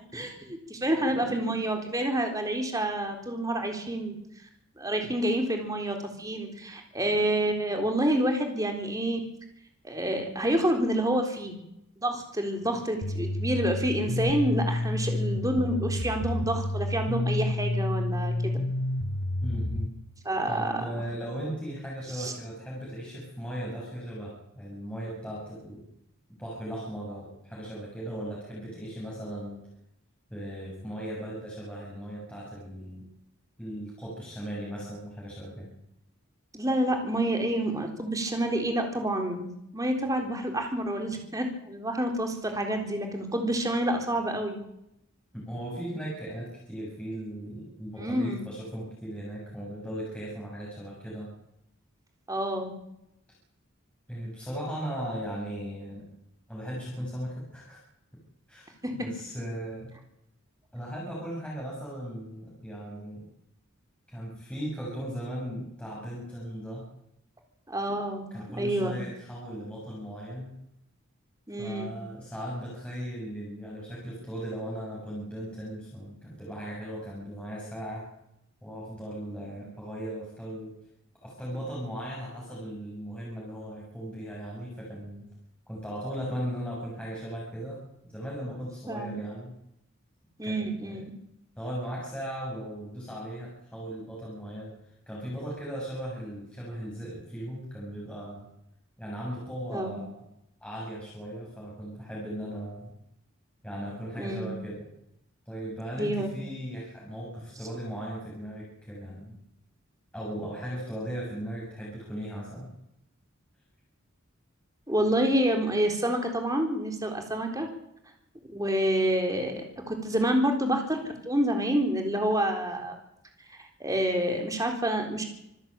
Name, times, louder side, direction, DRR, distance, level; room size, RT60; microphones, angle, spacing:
voice 1, 0.1-4.2 4.8-9.2 9.8-11.6 12.0-18.6 20.3-20.8 22.2-22.3 36.5-39.5 39.7-44.6 48.0-48.4 52.3-52.7 58.8-59.0 67.7-68.9 71.5-71.9 79.4-79.6 88.9-89.2 90.4-91.1 99.7-100.0 104.2-104.5 106.0-106.3 114.9-117.7 118.5-121.0 121.2-123.0 123.5-125.2, right 1 dB, 15° right, 4 dB, 3.8 m, -28 dB
sound 1, 13.0-19.9, left 1 dB, 50° left, 1.1 m, -29 dB
voice 2, 19.4-20.0 20.5-25.8 26.4-29.6 30.3-33.1 33.6-35.7 45.3-51.3 54.1-56.0 56.5-57.8 58.5-59.9 60.7-63.3 64.1-66.9 68.3-70.5 71.6-78.1 78.6-80.8 81.2-85.3 85.7-89.5 90.4-90.6 90.8-91.0 91.6-94.8 95.1-98.5 99.0-100.2 100.6-102.9 103.6-104.9 105.5-109.4 110.1-112.7, equal, 5° left, -6 dB, 6.9 m, -37 dB
26.0 x 12.5 x 9.0 m, 0.82 s
head